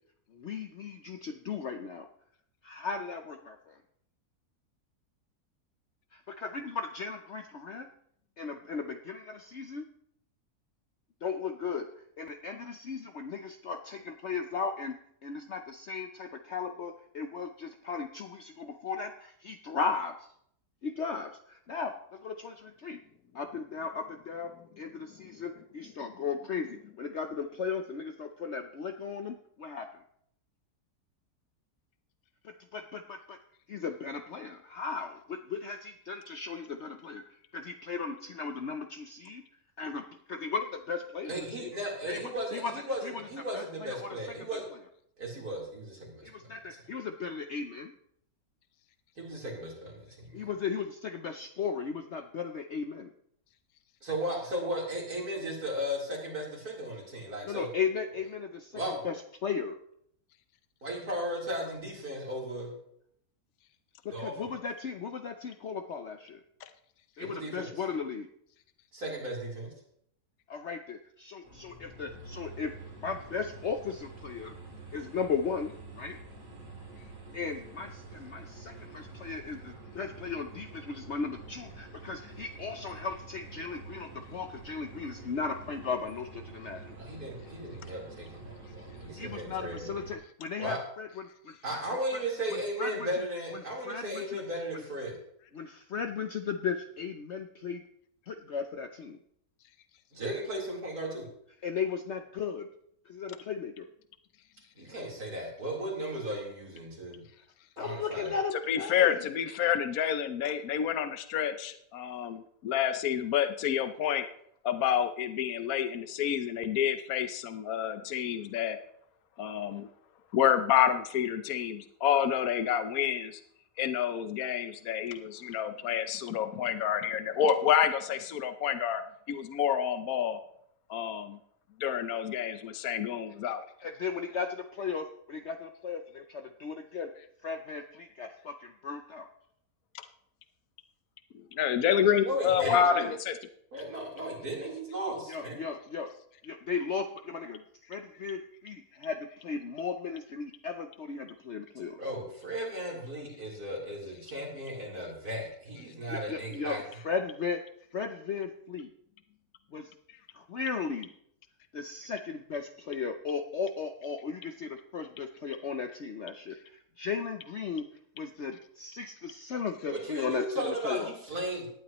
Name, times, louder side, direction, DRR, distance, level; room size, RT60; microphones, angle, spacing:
voice 1, 0.3-2.1 2.6-3.8 6.1-7.9 8.4-9.8 11.2-11.9 12.2-20.3 20.8-23.0 23.3-29.9 32.4-33.4 33.7-39.4 39.8-41.7 42.1-42.2 42.5-42.7 43.0-44.2 46.2-47.9 50.3-53.1 57.4-58.8 59.0-59.8 64.0-66.4 67.2-68.3 70.5-72.7 73.0-74.6 74.9-76.2 77.3-86.9 89.2-92.2 92.5-93.1 93.5-94.4 94.7-94.8 95.5-97.8 98.3-99.2 101.6-102.7 103.0-103.9 107.8-109.2 125.4-125.5 133.8-137.1 137.4-139.3 142.6-143.1 145.3-146.1 146.4-147.6 147.9-152.1 156.1-157.6 157.9-158.9 159.7-159.9 160.3-161.1 161.7-167.9 168.2-171.1, left 5 dB, 55° left, 6 dB, 0.9 m, -36 dB
voice 2, 41.2-44.6 45.2-46.5 49.2-50.5 54.0-57.7 58.7-59.0 60.8-62.7 64.1-64.5 67.2-67.7 68.9-69.7 87.0-89.8 90.6-90.8 91.6-95.2 100.1-101.2 104.7-107.2 107.8-108.3 142.2-142.9 143.7-145.6 152.0-156.8 169.9-171.7, equal, 80° right, -3 dB, 4.4 m, -36 dB
sound 1, 71.4-90.2, right 3 dB, 55° right, 3.5 m, -48 dB
voice 3, 108.7-114.3 114.6-118.8 119.4-119.9 120.3-123.4 123.8-129.0 129.3-130.4 130.9-131.4 131.8-133.6 141.3-143.3, left 9 dB, 75° left, 9 dB, 1.2 m, -28 dB
18.0 x 11.5 x 3.1 m, 0.70 s
omnidirectional pair, 1.6 m